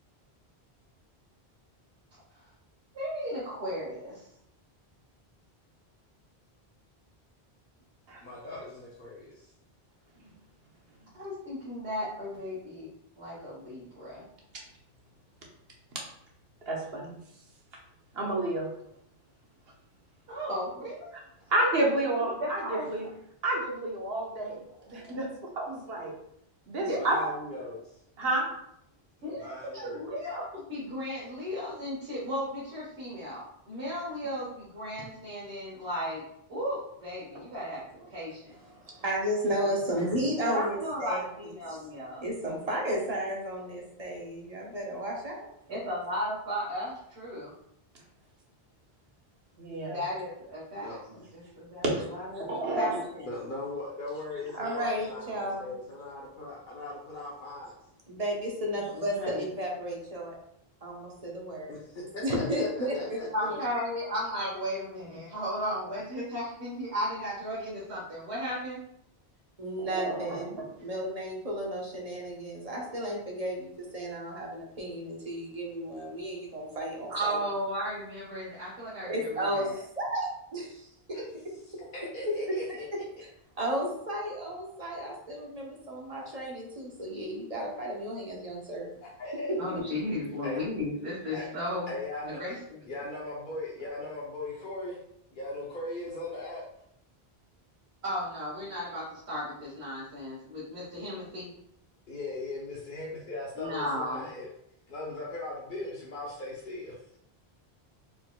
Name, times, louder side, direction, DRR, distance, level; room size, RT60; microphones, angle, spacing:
voice 1, 2.9-4.3 11.1-12.9 13.2-14.3 20.3-21.1 22.1-23.1 26.8-27.2 29.2-36.2 36.5-37.8 38.1-38.5 40.4-42.2 45.7-47.5 49.9-50.9 51.3-52.5 52.7-53.3 58.9-59.4 63.3-68.8 77.1-79.6 89.6-91.9 92.3-92.8 98.0-101.5 103.6-104.2, equal, 90° right, -9 dB, 1.6 m, -35 dB
voice 2, 8.2-9.5 27.0-28.0 29.2-30.1 50.8-51.3 53.2-57.8 61.7-63.3 81.1-81.2 81.9-82.8 89.0-89.5 90.4-90.6 91.3-91.5 91.9-92.4 92.9-95.0 95.3-96.6 100.9-101.1 102.1-104.5 104.9-107.2, left 2 dB, 55° left, -5 dB, 0.9 m, -39 dB
voice 3, 16.7-17.2 18.1-18.7 21.5-23.0 23.4-25.3 25.5-26.1 26.7-27.2 28.2-28.4 39.6-39.7 49.6-50.0 51.8-52.1 52.4-53.0 69.8-70.4, right 2 dB, 70° right, -1 dB, 1.3 m, -30 dB
voice 4, 38.6-41.2 41.6-41.8 42.2-45.4 54.5-55.7 58.1-60.3 60.8-61.8 62.2-63.6 69.6-77.4 79.0-81.2 83.6-88.9, equal, 40° right, -2 dB, 1.0 m, -33 dB
4.2 x 4.2 x 2.3 m, 0.74 s
omnidirectional pair, 1.1 m